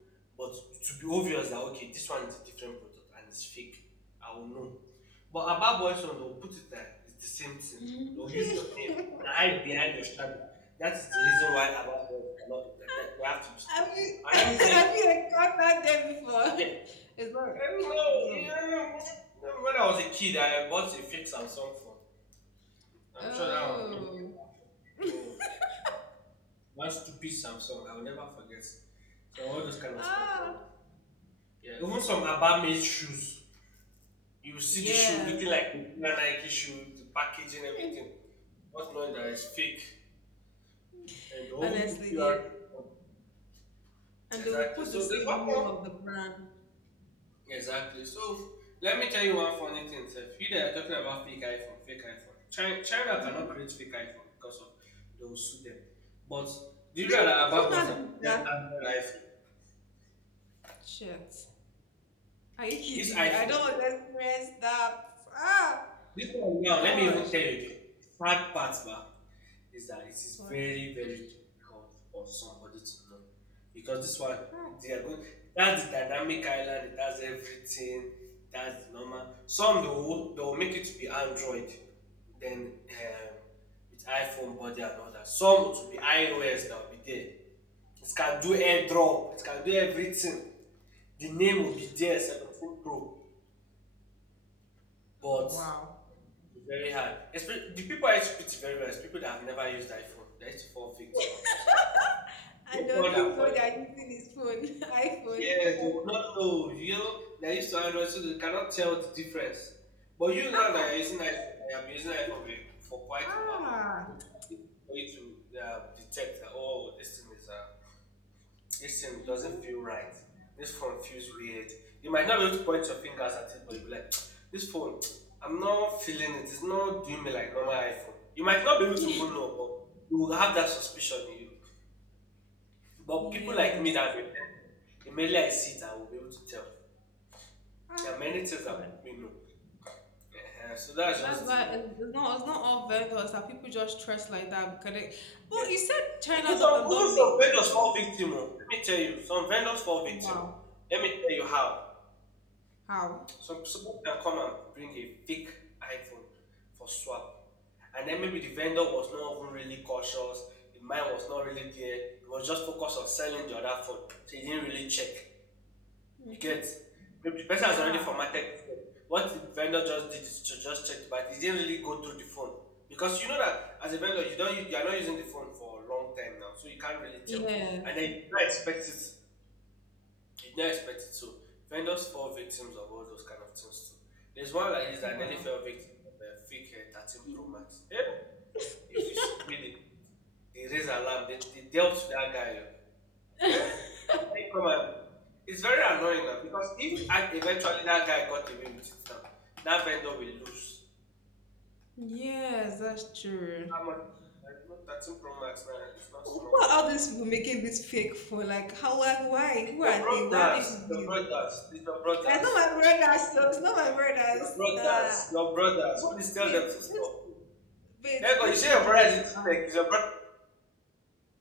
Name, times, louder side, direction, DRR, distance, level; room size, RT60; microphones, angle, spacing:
voice 1, 0.8-2.7 3.3-3.6 4.2-4.7 5.3-6.9 7.2-7.8 8.2-8.9 9.2-10.3 10.8-13.5 14.2-14.8 17.5-21.9 23.1-24.0 25.1-25.3 26.8-28.7 29.4-30.1 30.4-30.5 31.6-33.3 34.4-38.1 38.7-39.9 41.3-41.9 42.1-42.4 42.7-42.8 44.3-45.7 47.5-48.4 48.8-52.2 52.5-54.1 54.4-54.6 55.2-55.8 56.3-56.6 56.9-58.0 58.2-59.1 60.6-60.7 63.0-63.5 66.2-67.7 68.2-69.0 69.7-71.2 71.7-71.8 72.1-72.5 72.8-72.9 73.8-74.4 74.8-75.2 75.6-78.1 78.5-81.6 82.4-83.4 84.0-87.2 88.0-90.4 91.2-93.0 95.2-95.7 96.7-100.9 102.7-103.6 105.4-109.7 110.2-112.6 112.9-113.6 114.1-114.2 114.9-115.8 116.1-117.2 117.5-117.7 118.7-120.0 120.6-121.6 122.0-124.2 124.5-125.1 125.4-129.7 130.1-131.5 133.1-134.5 135.1-136.7 137.3-137.5 138.0-138.8 139.0-139.3 139.9-140.0 140.3-141.6 145.5-145.7 146.5-150.4 150.9-151.8 153.5-155.5 155.8-156.2 156.8-157.2 157.9-160.4 160.8-164.0 164.3-165.1 166.4-166.7 167.2-168.8 169.1-172.5 172.9-177.4 177.8-179.1 180.4-181.3 181.7-183.8 184.4-185.8 186.2-187.2 187.5-187.6 187.9-188.1 189.1-189.6 190.5-192.6 193.5-193.7 194.3-194.9 195.5-198.8 199.1-199.2 199.6-200.8 203.7-204.0 204.4-206.5 209.8-212.4 214.6-217.1 218.2-220.0, left 1 dB, 10° left, 1 dB, 1.1 m, -32 dB
voice 2, 7.8-9.3 11.1-11.6 12.9-13.1 13.7-16.8 17.2-17.6 18.3-18.4 19.7-19.8 23.2-24.3 25.0-26.0 29.3-30.5 34.7-35.4 37.7-38.0 39.2-39.5 40.9-42.4 44.3-46.4 53.2-53.5 57.0-57.3 57.6-58.4 60.8-61.2 62.6-65.0 65.3-65.8 66.8-67.2 70.4-70.6 74.5-74.7 95.2-95.9 101.1-105.5 110.5-110.9 113.2-114.1 119.2-119.6 129.0-129.2 133.2-133.8 137.9-138.1 138.7-138.9 141.2-147.3 147.7-147.8 150.1-150.5 152.9-153.2 166.2-166.6 167.6-168.1 177.3-177.8 185.0-185.4 187.2-187.6 188.5-189.4 193.4-194.2 196.9-197.1 202.0-203.7 206.2-211.3 212.2-214.5 214.8-215.2 216.0-216.1 216.4-216.6 216.9-217.0 218.0-219.5, left 3 dB, 90° left, 7 dB, 1.0 m, -30 dB
6.3 x 4.3 x 6.3 m, 0.87 s
head